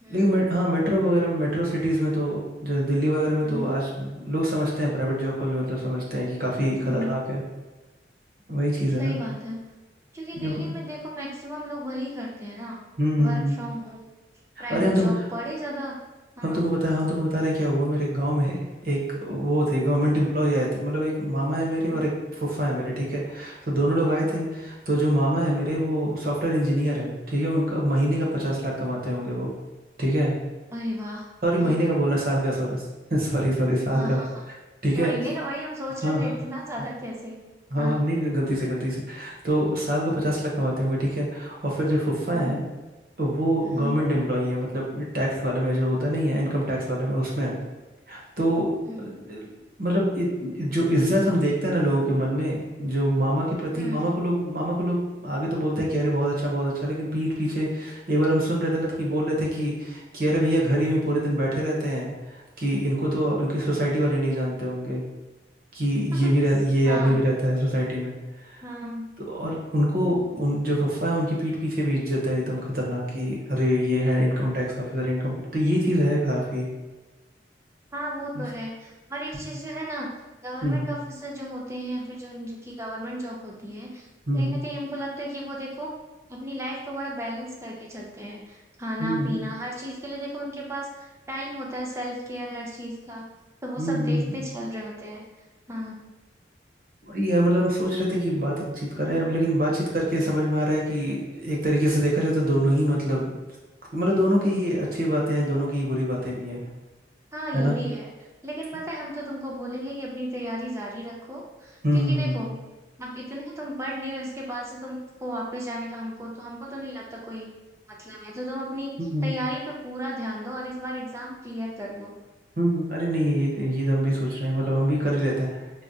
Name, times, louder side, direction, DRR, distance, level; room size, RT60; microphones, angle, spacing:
voice 1, 0.1-7.4 8.5-9.2 10.3-10.6 13.0-13.5 14.6-15.2 16.4-22.1 22.4-29.5 30.0-30.3 31.4-32.8 33.1-34.2 34.8-35.1 36.0-36.3 37.7-42.6 43.2-47.5 48.1-48.7 49.0-49.5 49.8-65.0 65.7-68.1 68.4-68.6 69.3-76.7 78.4-78.5 80.6-80.9 84.3-84.6 89.0-89.4 93.8-94.4 97.1-103.4 103.9-106.6 107.5-107.8 111.8-112.4 119.0-119.3 122.6-125.5, equal, 55° right, -3 dB, 0.9 m, -24 dB
voice 2, 3.4-3.8 6.8-7.2 9.0-9.7 10.1-12.8 13.2-14.1 14.6-16.0 16.4-16.7 21.9-22.0 30.7-31.3 31.6-31.8 33.9-34.4 34.9-37.4 37.8-38.0 42.3-42.6 43.7-44.0 48.9-49.1 53.7-54.1 66.1-66.3 66.8-67.2 68.6-69.1 74.4-74.6 77.9-80.1 80.4-84.1 84.3-85.9 86.3-93.3 93.6-95.3 95.7-96.0 99.1-99.2 107.3-108.1 108.4-112.6 113.0-117.5 118.0-122.1, equal, 15° right, -3 dB, 0.6 m, -34 dB
4.9 x 2.1 x 2.6 m, 1.2 s
head